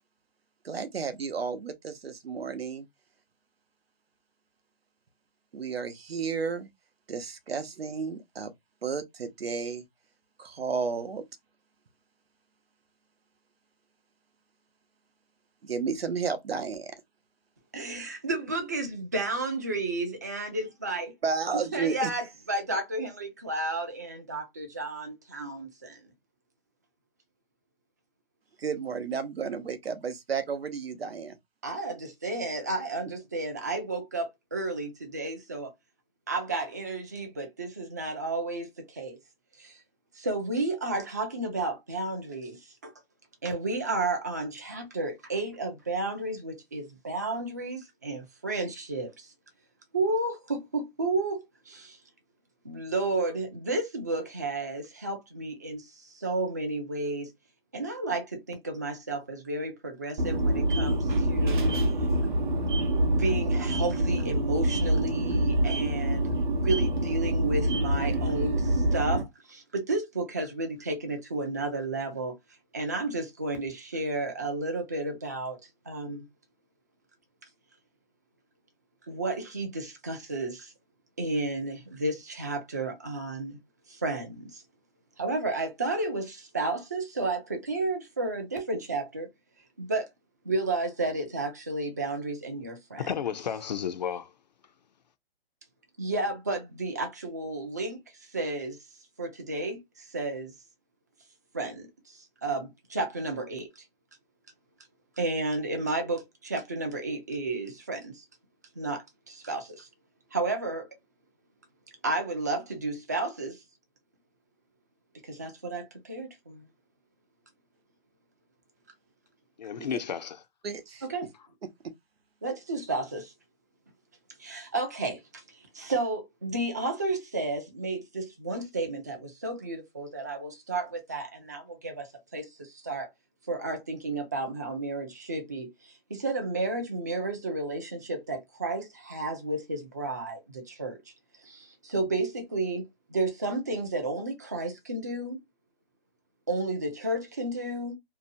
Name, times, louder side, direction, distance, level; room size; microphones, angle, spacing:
voice 1, 0.6-2.9 5.5-6.7 7.1-8.5 8.8-9.8 10.4-11.2 15.6-16.9 21.2-22.1 28.6-31.4 119.8-119.9 120.6-121.1, right 5 dB, 85° right, 0.8 m, -32 dB
voice 2, 17.7-21.1 21.5-26.0 31.6-35.7 36.3-39.2 39.6-39.8 40.2-42.9 43.4-49.3 49.9-52.0 52.6-55.9 56.1-57.3 57.7-61.6 63.0-66.3 66.6-72.3 72.7-75.6 75.9-76.3 79.1-80.7 81.2-83.6 83.9-84.6 85.2-89.3 89.8-90.1 90.5-93.1 96.0-98.0 98.3-98.8 99.2-99.8 100.1-100.5 101.5-101.9 102.4-103.7 105.2-108.2 108.8-109.9 110.3-110.9 112.0-113.6 115.2-116.6 121.0-121.3 122.4-123.3 124.4-125.4 125.7-132.1 132.3-133.1 133.5-135.7 136.1-141.0 141.4-142.8 143.1-145.4 146.5-147.9, right 2 dB, 20° right, 0.3 m, -32 dB
sound 1, 60.2-69.2, right 1 dB, 55° right, 0.7 m, -26 dB
voice 3, 93.0-94.3 119.6-120.4, left 8 dB, 50° left, 0.4 m, -32 dB
2.7 x 2.2 x 2.6 m
hypercardioid pair, 155°, 29 cm